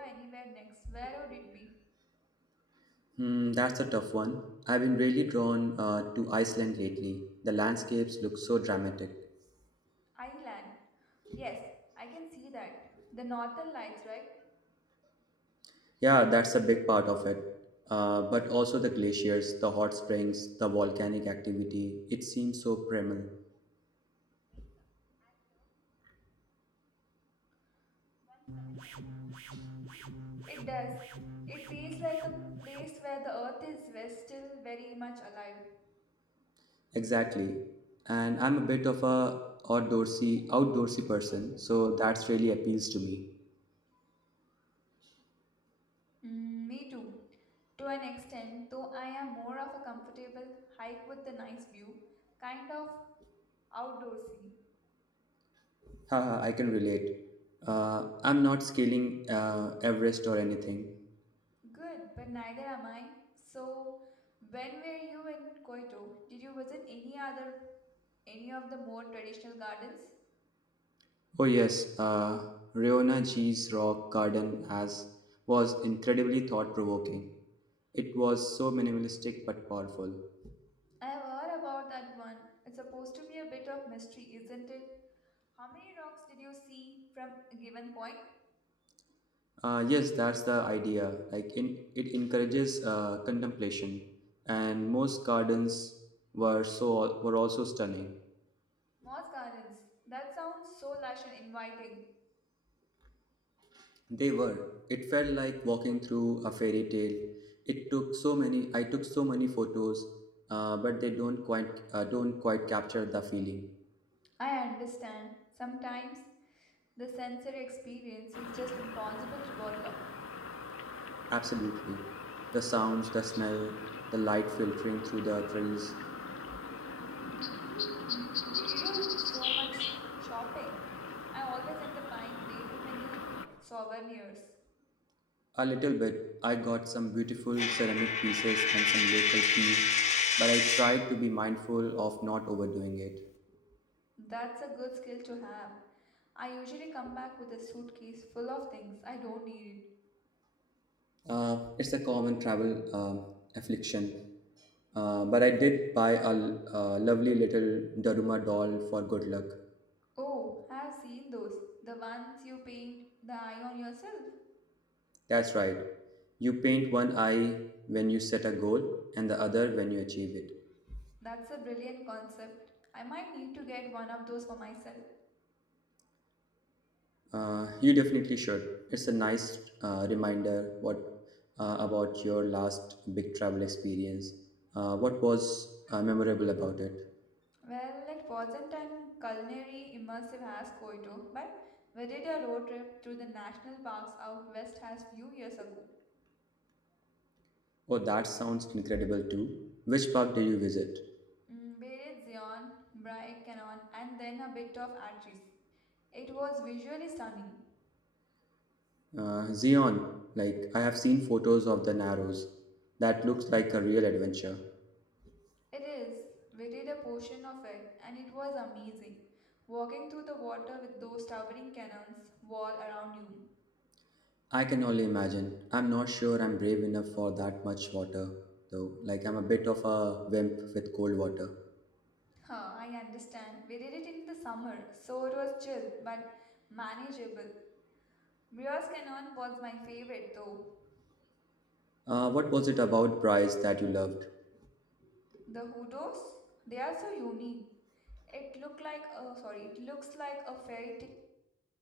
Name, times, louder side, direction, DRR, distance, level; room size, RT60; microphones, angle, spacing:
voice 1, 0.0-1.7 10.2-10.7 11.4-11.6 12.0-12.7 13.1-14.2 25.2-25.3 28.3-28.9 29.9-30.0 30.4-30.9 31.5-32.3 32.6-35.6 46.2-47.1 47.8-52.0 52.4-52.9 53.7-54.5 61.6-63.1 63.5-63.9 64.4-67.5 68.3-70.0 80.9-82.5 82.7-84.8 85.6-88.2 99.0-99.7 100.1-102.0 114.4-115.3 115.6-116.2 116.5-116.7 117.0-120.0 128.1-129.9 130.2-130.7 131.3-133.2 133.6-134.4 144.2-145.7 146.4-149.8 160.2-161.6 161.8-164.3 171.2-172.5 172.9-175.0 185.9-186.0 187.6-191.5 191.9-195.9 201.5-205.4 206.1-207.6 215.7-216.1 216.5-219.1 219.7-222.1 222.4-223.4 232.4-237.5 238.5-240.7 245.0-245.1 245.5-246.3 246.7-247.6 248.3-251.1, equal, 5° left, -1 dB, 7.0 m, -43 dB
voice 2, 3.2-9.1 11.3-11.4 16.0-17.4 17.9-23.3 36.9-37.6 38.1-39.4 39.6-43.2 56.1-57.0 57.6-60.9 71.3-72.5 72.7-75.0 75.5-77.2 77.9-80.2 89.6-94.0 94.5-95.9 96.3-98.1 104.1-104.6 104.9-107.2 107.7-110.0 110.5-113.6 121.3-122.0 122.5-123.8 124.1-125.9 135.5-139.9 140.4-143.1 151.3-153.2 153.5-154.2 154.9-159.4 165.3-165.8 166.4-167.6 167.9-168.9 169.1-170.4 177.3-181.0 181.6-182.8 183.1-184.3 184.7-186.9 197.9-199.6 199.9-200.9 209.1-210.1 210.3-212.4 213.0-214.6 224.5-228.3 228.7-231.5 242.1-244.1 245.3-245.4, right 1 dB, 20° right, 7 dB, 2.5 m, -31 dB
sound 1, 28.5-32.9, right 1 dB, 85° right, 1.1 m, -46 dB
sound 2, 118.3-133.5, left 6 dB, 65° left, 1.7 m, -40 dB
Coin (dropping), 137.6-141.1, left 7 dB, 35° left, 1.8 m, -28 dB
28.5 x 16.0 x 8.6 m, 0.82 s
head